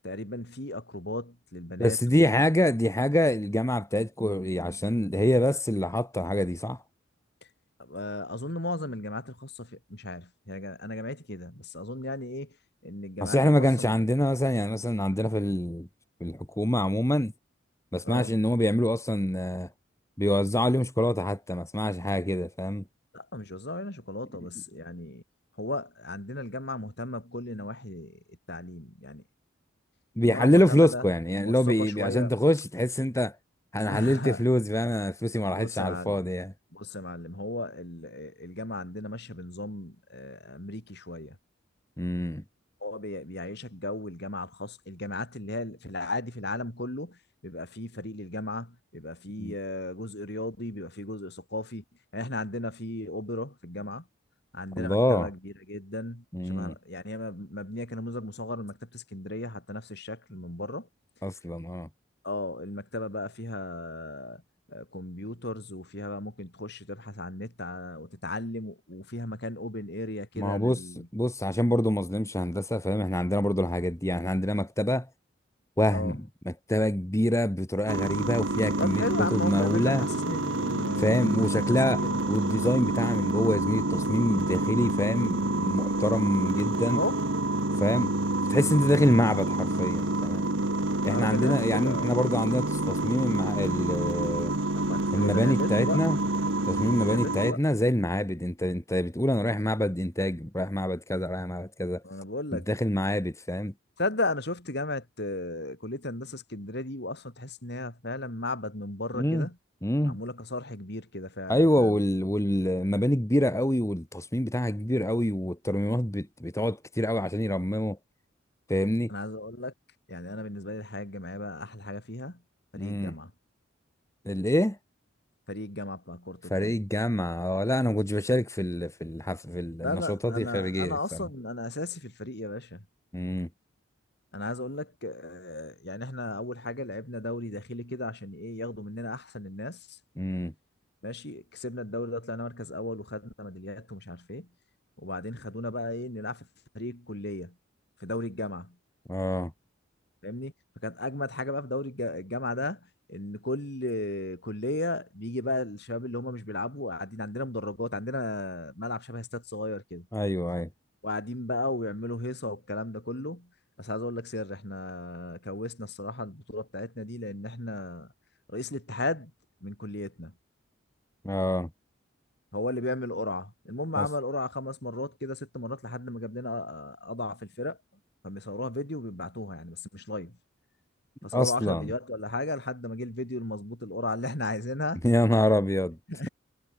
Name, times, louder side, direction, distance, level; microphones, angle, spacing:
voice 1, 0.0-2.2 7.8-12.5 12.8-14.1 18.0-18.4 23.1-25.2 25.6-29.2 30.2-31.1 31.3-32.4 33.9-34.4 35.5-36.2 36.7-41.4 42.8-51.8 52.1-54.0 54.5-60.9 62.2-64.4 64.7-71.1 75.9-76.2 78.8-82.2 86.9-87.2 91.0-92.1 94.7-96.0 97.0-97.6 102.0-102.7 104.0-109.6 110.0-112.0 119.1-119.7 120.1-122.4 122.7-123.3 125.5-126.8 129.8-132.9 134.3-140.0 141.0-144.5 145.0-146.5 146.7-147.5 148.0-148.8 150.2-150.5 150.8-160.1 161.0-163.5 163.8-168.1 168.5-169.3 169.6-170.3 172.5-177.8 178.2-180.3 181.2-185.0 186.1-186.3, left 2 dB, 55° left, 5.3 m, -35 dB
voice 2, 1.8-6.8 13.2-15.9 16.2-17.3 17.9-19.7 20.2-22.8 30.2-33.4 33.7-36.5 42.0-42.4 49.4-49.5 54.8-55.3 56.3-56.7 61.2-61.9 70.4-70.8 71.1-75.1 75.8-79.0 79.3-80.0 81.0-82.0 82.3-87.0 87.8-88.1 88.5-90.4 91.0-94.5 95.1-96.2 96.7-102.0 102.5-103.7 109.1-109.5 109.8-110.2 111.5-118.0 118.7-119.1 122.8-123.1 124.3-124.8 126.5-131.0 133.1-133.5 140.2-140.5 149.1-149.5 160.1-160.7 171.2-171.7 174.0-174.1 181.3-181.9 185.0-186.0, left 1 dB, 15° left, 2.2 m, -26 dB
sound 1, 77.9-97.5, right 2 dB, 75° right, 2.8 m, -28 dB
head